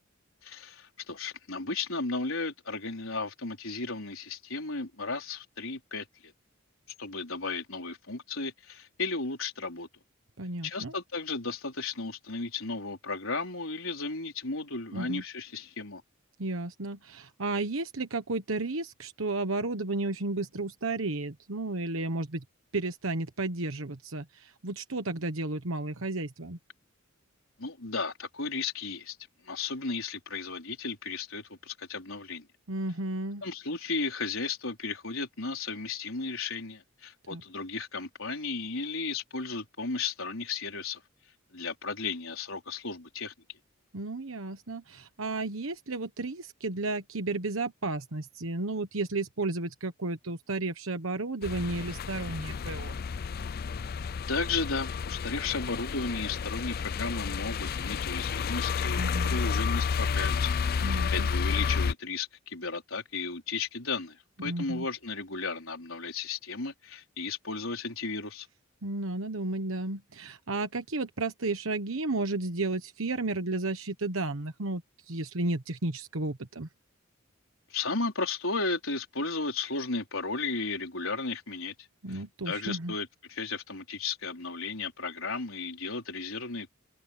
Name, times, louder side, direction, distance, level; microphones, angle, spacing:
voice 1, 0.4-6.3 7.0-9.9 10.6-16.0 27.6-29.2 29.4-32.5 33.4-41.0 41.5-43.3 54.3-60.5 60.9-68.5 77.7-81.7 82.1-86.7, left 4 dB, 75° left, 4.3 m, -34 dB
voice 2, 10.4-10.9 14.9-15.2 16.4-22.4 22.7-26.6 32.7-33.4 37.3-37.4 43.9-53.0 59.0-59.4 60.8-61.3 64.4-64.9 68.8-76.7 82.0-82.9, right 2 dB, 75° right, 1.2 m, -33 dB
sound 1, 51.4-61.9, left 6 dB, 45° left, 0.4 m, -31 dB
head